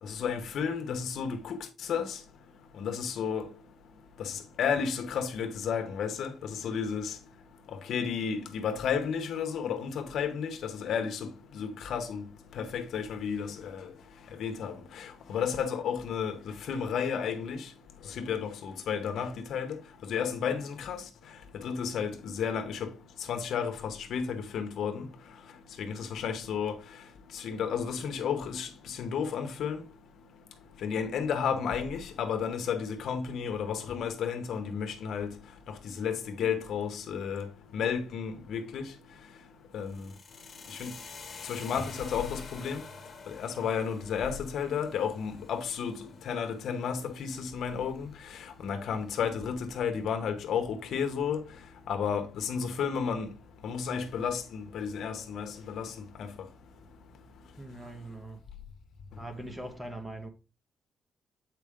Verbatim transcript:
Das ist so ein Film, das ist so, du guckst das und das ist so, das ist ehrlich so krass, wie Leute sagen, weißt du? Das ist so dieses, okay, die, die übertreiben nicht oder so, oder untertreiben nicht, das ist ehrlich so, so krass und perfekt, sag ich mal, wie die das äh, erwähnt haben. Aber das ist halt so auch eine, eine Filmreihe eigentlich. Es gibt ja noch so zwei danach, die Teile. Also die ersten beiden sind krass. Der dritte ist halt sehr lang, ich glaube zwanzig Jahre fast später gefilmt worden. Deswegen ist es wahrscheinlich so, deswegen, also das finde ich auch, ist ein bisschen doof an Filmen. Wenn die ein Ende haben eigentlich, aber dann ist da diese Company oder was auch immer ist dahinter und die möchten halt noch dieses letzte Geld draus äh, melken, wirklich. Ähm, ich finde, zum Beispiel Matrix hatte auch das Problem. Erstmal war ja nur dieser erste Teil da, der auch ein absolut ten out of ten Masterpiece ist in meinen Augen. Und dann kam der zweite, dritte Teil, die waren halt auch okay so. Aber das sind so Filme, man, man muss eigentlich belasten bei diesen ersten, weißt du, belasten einfach. Ja, genau. Da bin ich auch deiner Meinung.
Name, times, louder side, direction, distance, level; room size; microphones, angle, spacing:
voice 1, 0.0-2.2 2.8-3.5 4.2-7.2 7.8-12.3 12.5-13.9 14.4-17.7 18.0-19.8 20.0-21.0 21.5-22.9 23.3-25.1 25.8-26.8 27.3-29.8 30.8-35.3 35.7-37.5 37.7-38.8 39.7-40.1 40.7-40.9 41.4-42.8 43.3-51.4 51.9-53.3 53.6-56.3, left 7 dB, 65° left, 1.1 m, -32 dB
Time reversal, 39.8-47.8, left 4 dB, 25° left, 1.4 m, -49 dB
voice 2, 57.6-58.4 59.2-60.3, right 1 dB, 10° right, 1.0 m, -41 dB
8.1 x 4.7 x 3.6 m
cardioid pair, 170°, 0 cm